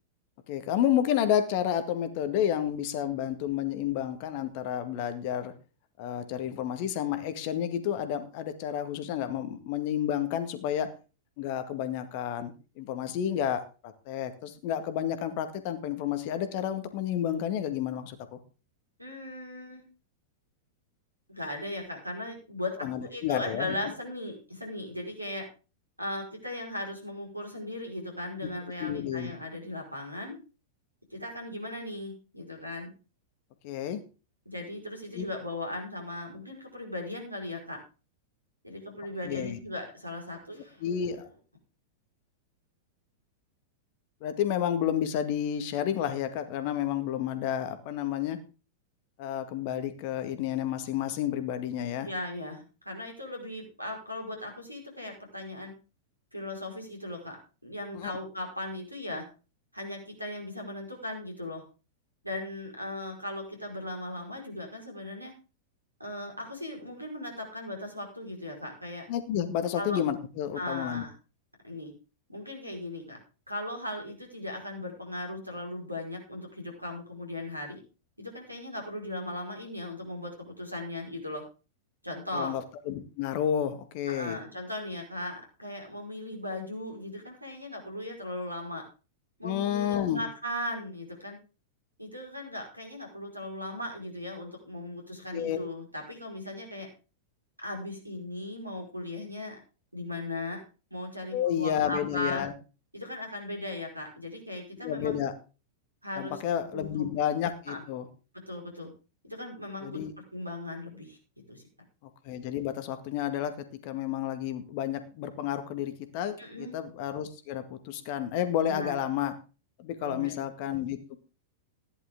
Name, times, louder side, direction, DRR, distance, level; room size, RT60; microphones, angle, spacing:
voice 1, 0.5-5.5 6.0-10.9 11.4-18.4 22.8-23.8 28.8-29.3 33.6-34.0 35.2-35.3 39.2-39.6 40.8-41.3 44.2-48.4 49.2-52.1 57.9-58.1 69.1-71.1 82.3-84.4 89.4-90.2 95.3-95.6 101.3-102.5 104.8-105.3 106.2-108.1 109.8-110.1 112.0-119.3 119.8-121.2, left 10 dB, 45° left, 10 dB, 1.8 m, -30 dB
voice 2, 19.0-19.8 21.3-25.5 26.0-30.4 31.1-32.9 34.4-37.8 38.6-40.8 52.0-55.7 56.3-57.4 57.6-59.2 59.7-61.6 62.2-65.3 66.0-69.1 69.8-70.0 70.5-71.1 71.6-71.9 72.3-73.2 73.5-77.8 78.2-81.4 82.0-82.5 84.1-88.8 89.4-91.4 92.0-96.9 97.6-99.5 99.9-100.6 100.9-102.4 102.9-105.3 106.0-106.4 106.7-107.0 107.7-107.8 108.5-108.9 109.2-110.0 110.3-111.2 111.5-111.6 116.4-116.7 118.6-119.0 120.0-120.4, left 1 dB, 90° right, 2 dB, 4.9 m, -38 dB
15.0 x 11.0 x 3.7 m, 0.34 s
figure-of-eight pair, 95°, 0 cm